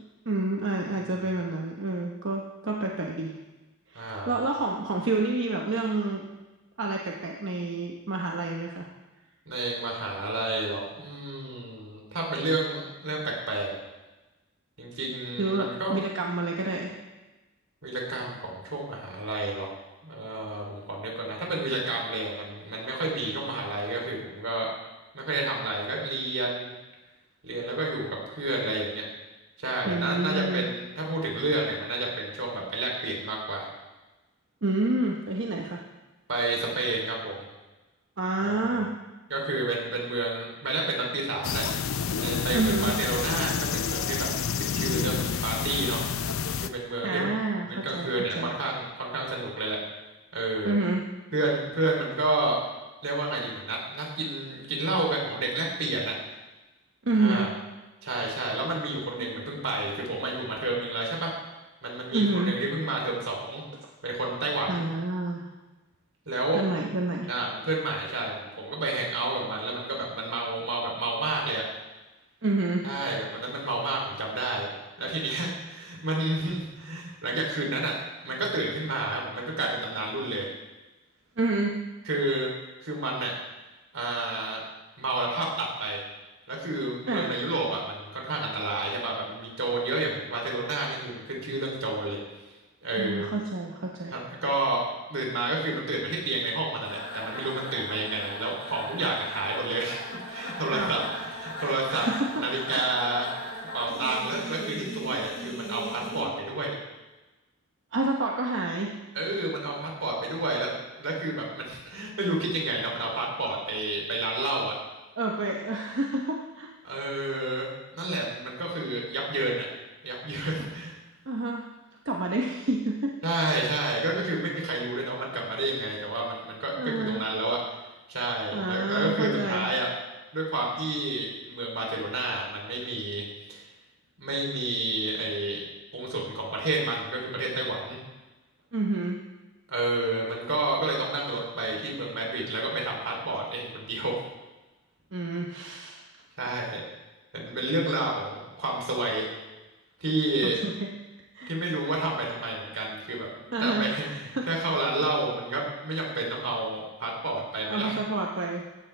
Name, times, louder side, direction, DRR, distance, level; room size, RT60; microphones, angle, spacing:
voice 1, 0.3-3.4 3.9-6.3 6.8-8.9 15.4-17.0 29.9-30.7 34.6-35.8 38.2-38.9 42.5-43.0 47.0-48.5 50.6-51.0 57.0-57.5 59.2-59.5 62.1-62.6 64.7-65.5 66.5-67.3 72.4-72.9 81.4-81.8 87.1-87.4 93.0-94.2 100.7-101.2 101.6-102.5 102.7-102.8 107.9-109.0 115.2-116.7 120.6-120.7 121.3-121.7 122.0-123.1 126.8-127.2 128.5-129.7 138.7-139.2 145.1-146.0 150.4-150.9 151.3-151.5 153.5-154.4 157.7-158.7, right 2 dB, 60° right, 0 dB, 1.0 m, -29 dB
voice 2, 3.9-4.3 9.4-13.7 14.8-16.0 17.8-19.7 20.0-24.7 25.1-26.7 27.4-29.0 29.6-33.7 36.3-37.5 38.4-38.6 39.3-41.7 42.2-44.3 44.5-46.0 46.6-47.3 47.6-49.8 50.3-50.8 51.3-52.6 53.0-56.1 57.1-57.5 58.0-61.3 61.8-63.6 64.0-64.9 66.2-66.6 67.3-71.6 72.8-74.7 75.0-78.0 78.2-80.5 82.1-82.5 82.8-83.3 83.9-84.6 85.0-86.0 86.5-92.2 92.8-93.3 94.1-94.8 95.1-102.1 102.4-103.4 103.7-106.8 109.1-110.7 111.0-114.8 116.8-117.7 117.9-119.7 120.0-120.9 123.2-127.6 128.1-129.9 130.3-133.6 134.2-135.6 135.9-138.0 139.7-144.2 146.4-146.8 147.3-149.3 150.0-150.6 151.5-158.0, right 2 dB, 85° right, 0 dB, 3.3 m, -30 dB
sound 1, 41.4-46.7, left 6 dB, 80° left, 0.5 m, -29 dB
sound 2, 96.8-106.2, equal, 65° left, 3.7 m, -38 dB
15.0 x 10.5 x 3.4 m, 1.1 s
head